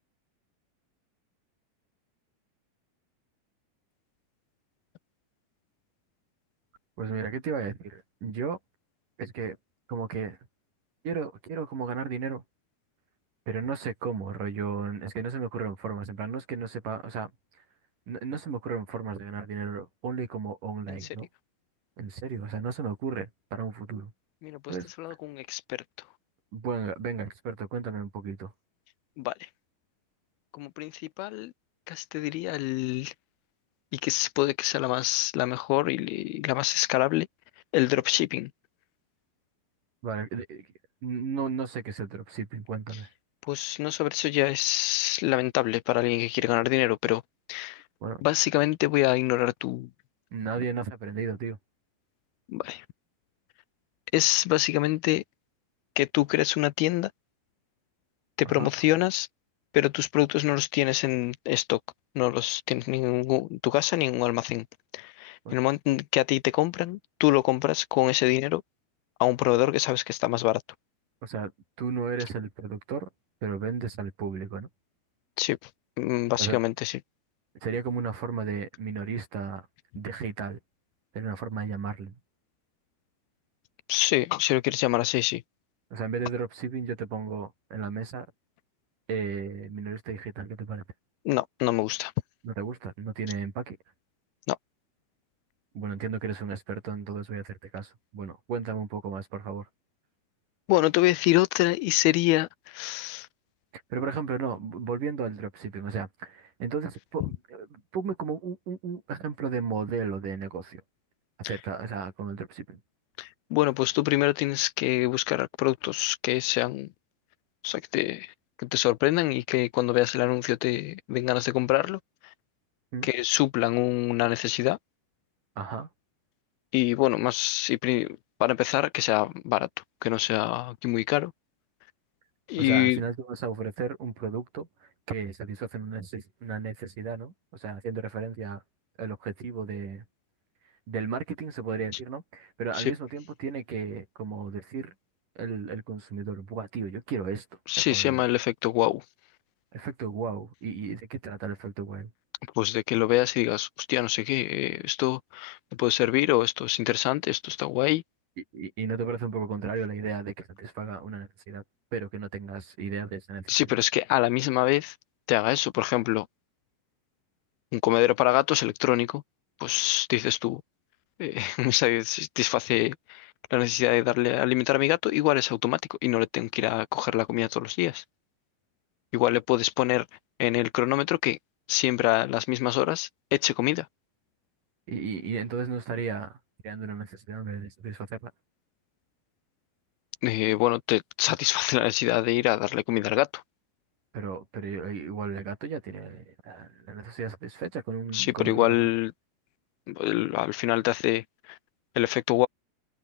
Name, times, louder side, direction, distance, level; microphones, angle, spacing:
voice 1, 7.0-8.6 9.2-9.6 9.9-10.4 11.0-12.4 13.5-17.3 18.1-21.3 22.0-24.1 24.7-25.2 26.5-28.5 40.0-40.7 41.0-43.1 48.0-48.2 50.3-51.6 58.6-58.7 65.5-65.6 71.2-71.5 71.8-73.1 73.4-74.7 76.4-76.6 77.6-79.7 80.0-80.6 81.1-82.2 85.9-88.3 89.1-90.8 92.4-93.8 95.8-99.7 103.9-110.8 111.4-112.8 122.9-123.1 125.6-125.9 132.6-138.6 139.0-140.0 140.9-144.9 145.4-147.5 147.9-148.2 149.7-152.1 158.5-161.6 161.9-163.8 184.9-186.4 186.6-188.3 194.1-198.9, right 6 dB, 60° right, 5.3 m, -34 dB
voice 2, 25.0-25.8 29.2-29.3 30.5-31.5 31.9-33.1 33.9-37.3 37.7-38.5 43.5-47.2 47.5-47.8 48.2-49.9 52.5-52.9 54.1-55.2 56.0-57.1 58.4-59.3 59.7-61.8 62.2-64.7 64.9-68.6 69.2-70.6 75.4-75.6 76.0-77.0 83.9-85.4 91.3-92.1 94.5-94.6 100.7-103.3 113.2-116.9 117.6-118.3 118.6-122.0 123.0-124.8 126.7-129.7 130.0-131.3 132.5-133.0 142.8-142.9 147.7-149.0 152.6-158.0 163.5-164.9 165.3-166.3 167.7-169.2 169.6-170.6 171.2-178.0 179.1-180.1 180.4-181.4 181.7-183.9 190.2-193.4 198.1-199.1 199.9-201.6 202.0-202.5, left 19 dB, 90° left, 2.6 m, -25 dB
omnidirectional pair, 4.3 m